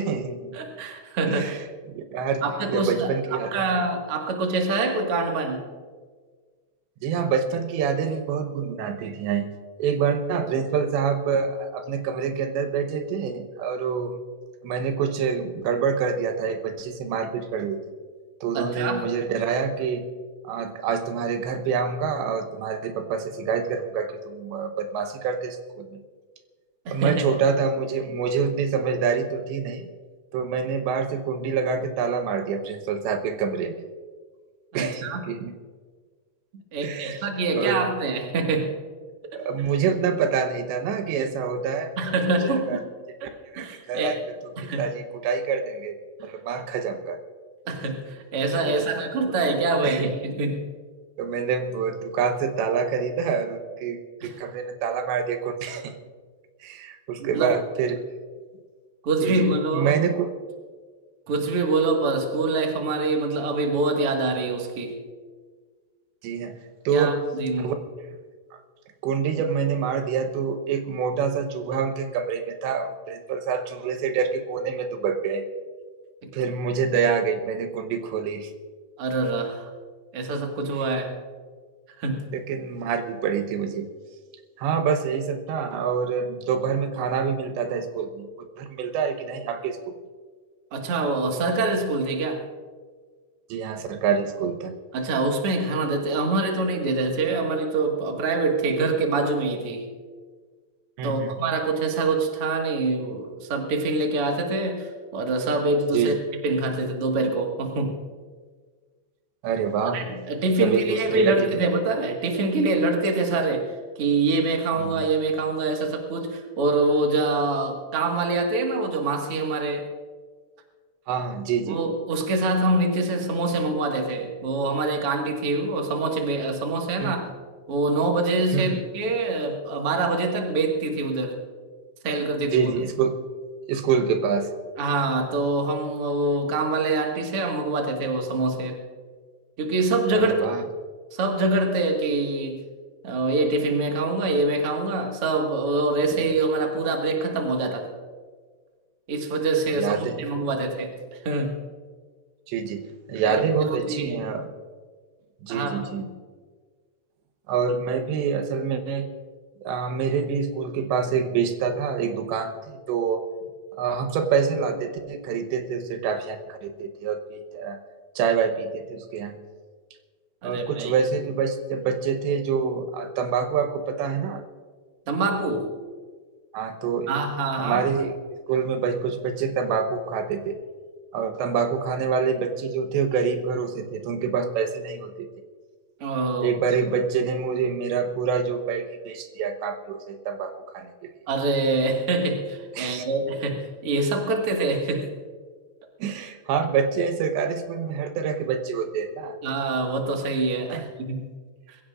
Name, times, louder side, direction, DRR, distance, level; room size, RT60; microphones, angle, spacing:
voice 1, 0.0-0.5 1.3-1.6 1.9-2.4 2.7-3.8 7.0-9.5 9.8-14.2 14.6-17.8 18.4-20.1 20.4-26.0 26.9-29.9 30.3-33.8 34.7-35.6 36.8-37.2 37.5-37.8 39.3-42.1 42.5-42.8 43.5-44.2 44.8-47.2 48.6-48.8 49.8-50.1 51.2-56.0 56.6-58.0 59.2-59.5 59.7-60.3 66.2-66.6 66.9-67.2 67.6-67.8 68.5-68.6 69.0-75.4 76.3-78.5 82.3-83.9 84.6-90.0 93.5-94.8 101.0-101.3 105.9-106.1 109.4-110.1 110.6-111.6 114.8-115.1 121.1-121.8 127.0-127.2 128.5-128.8 132.5-133.1 133.7-134.5 140.1-140.6 149.7-150.2 152.5-154.5 155.4-156.0 157.5-159.1 159.6-163.2 163.8-167.8 168.2-169.4 170.4-174.4 176.5-177.1 177.6-178.1 178.5-180.6 181.1-185.3 186.4-191.1 192.8-193.0 196.0-199.4 200.7-200.8, right 6 dB, 90° right, 6 dB, 3.3 m, -26 dB
voice 2, 0.5-1.5 2.4-5.7 18.5-19.0 26.9-27.2 34.7-35.2 36.7-38.7 42.0-42.8 43.2-44.2 44.6-44.9 47.7-50.7 54.2-54.4 57.2-57.5 59.0-60.0 61.3-65.0 66.9-67.7 76.2-76.3 79.0-79.7 80.1-81.1 82.0-82.3 90.7-92.4 94.9-99.9 101.0-106.2 106.4-108.0 109.9-113.7 114.0-119.9 121.7-127.2 127.7-131.4 132.0-132.7 134.8-138.8 139.6-140.4 141.1-142.6 143.0-147.9 149.1-151.6 153.3-153.4 153.7-154.2 155.5-156.1 170.4-170.9 175.1-175.7 177.1-177.8 186.0-186.6 191.3-195.1 199.4-201.3, right 2 dB, 50° right, 2 dB, 1.9 m, -25 dB
25.0 x 16.0 x 2.5 m, 1.5 s
omnidirectional pair, 5.0 m